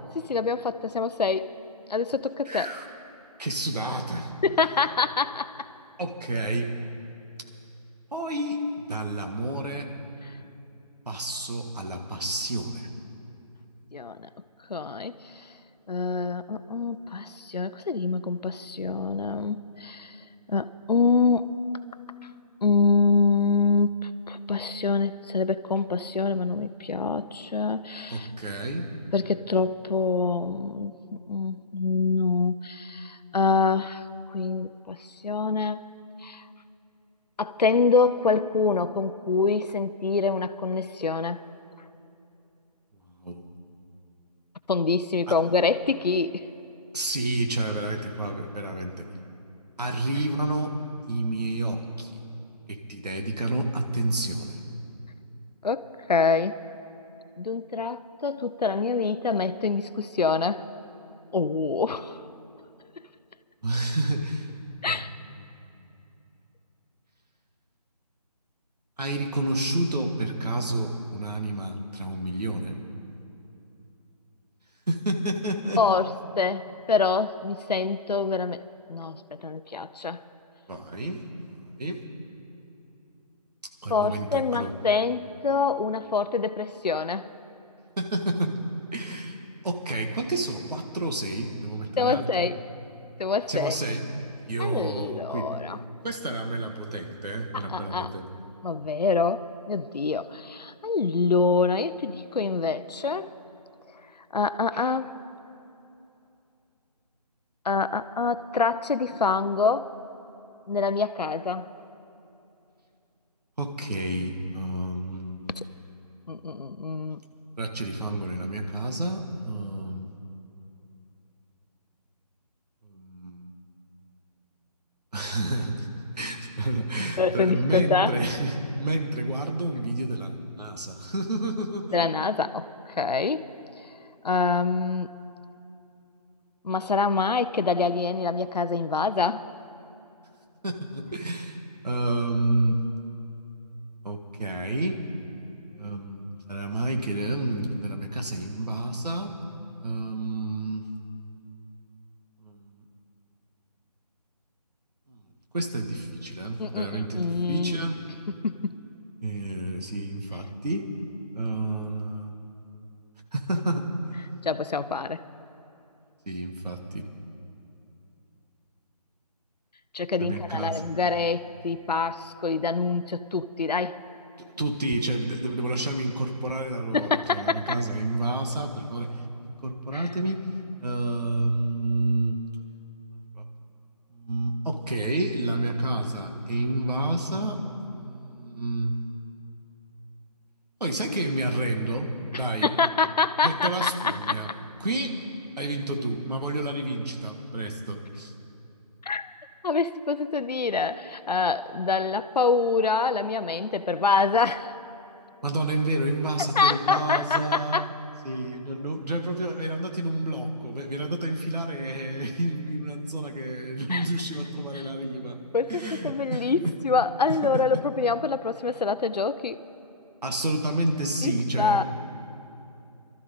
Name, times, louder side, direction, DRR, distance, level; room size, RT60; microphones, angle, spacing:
voice 1, 0.1-1.5 1.9-2.7 4.4-5.5 13.9-14.3 14.7-15.3 15.9-20.1 20.5-21.6 22.6-28.3 29.1-30.9 31.3-35.8 36.2-36.4 37.4-41.4 44.7-46.4 55.6-56.6 57.4-60.7 61.3-62.2 64.8-65.1 75.8-76.1 76.4-80.2 83.9-87.3 92.0-92.6 93.2-93.7 94.6-95.8 97.5-98.1 98.6-103.3 104.3-105.1 107.6-109.9 110.7-111.7 116.3-117.2 127.2-128.1 131.9-132.7 133.0-133.5 134.2-135.1 136.6-139.5 156.6-157.8 158.4-158.7 164.4-165.2 169.9-174.0 176.9-177.8 179.9-180.0 192.3-194.4 199.0-199.3 199.6-204.7 206.6-207.8 213.9-214.1 214.7-214.9 215.5-219.6 221.2-221.8, left 4 dB, 80° left, 14 dB, 0.6 m, -25 dB
voice 2, 2.5-2.9 3.4-4.3 6.0-6.7 8.1-9.9 11.1-12.9 28.1-28.9 43.1-43.5 46.9-49.1 49.8-50.8 51.1-52.2 52.7-54.6 63.6-64.5 64.8-65.0 69.0-72.8 74.9-75.9 80.7-81.5 81.8-82.0 83.8-84.7 88.0-88.6 88.9-89.4 89.6-92.5 93.5-94.0 94.4-95.6 96.0-98.2 113.6-115.5 117.6-120.1 122.9-123.6 125.1-125.9 126.2-132.0 140.6-142.8 144.0-145.0 145.7-149.4 149.8-150.9 152.4-152.8 155.1-155.2 155.5-158.0 159.2-160.9 161.3-162.3 163.3-163.9 166.3-167.1 170.2-170.8 174.6-180.4 180.8-182.4 183.3-183.4 184.1-189.0 190.8-192.7 193.4-194.5 194.8-195.2 195.6-198.3 205.4-207.9 208.2-215.4 215.7-216.7 217.3-217.8 220.2-221.8, right 1 dB, 75° right, 3 dB, 1.8 m, -29 dB
23.0 x 13.0 x 3.7 m, 2.8 s
figure-of-eight pair, 180°, 20 cm